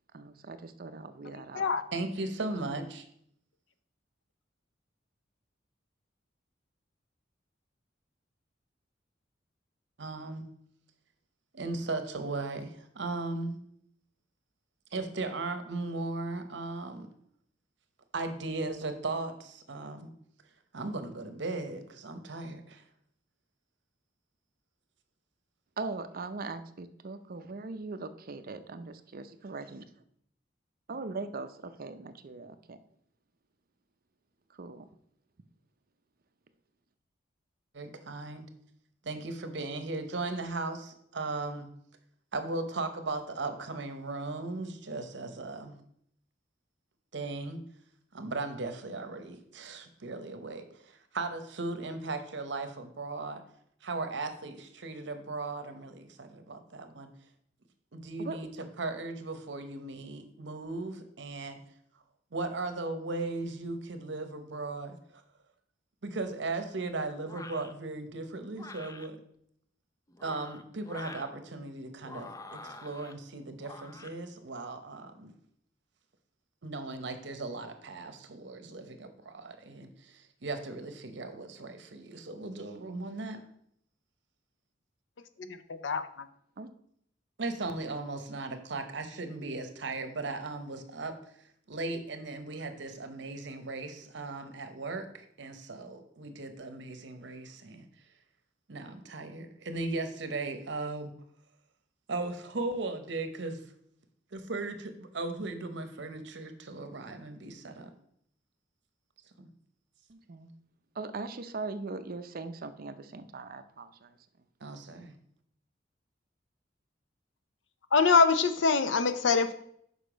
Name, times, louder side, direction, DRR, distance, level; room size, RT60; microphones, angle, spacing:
voice 1, 0.1-1.6 25.8-29.9 30.9-32.8 34.5-34.9 58.2-58.4 86.6-86.7 110.1-110.5 111.0-114.1, right 3 dB, 50° right, 10 dB, 0.6 m, -40 dB
voice 2, 1.2-1.8 85.4-86.3 117.9-119.5, left 4 dB, 75° left, 11 dB, 0.6 m, -25 dB
voice 3, 1.9-3.0 10.0-10.5 11.5-13.6 14.9-17.1 18.1-20.1 20.7-22.8 37.7-38.5 39.0-41.7 42.3-45.8 47.1-47.6 48.1-53.4 53.8-57.1 57.9-61.6 62.3-65.2 66.0-69.2 70.2-75.3 76.6-83.4 87.4-91.1 91.7-97.9 98.7-101.1 102.1-103.6 104.3-107.9 109.4-109.5 114.6-115.1, right 3 dB, 70° right, 8 dB, 0.9 m, -37 dB
sound 1, 67.3-67.7 68.5-69.1 70.1-71.3 72.0-73.1 73.6-74.1, left 2 dB, 20° left, 0.5 m, -46 dB
6.7 x 5.3 x 5.0 m, 0.69 s
head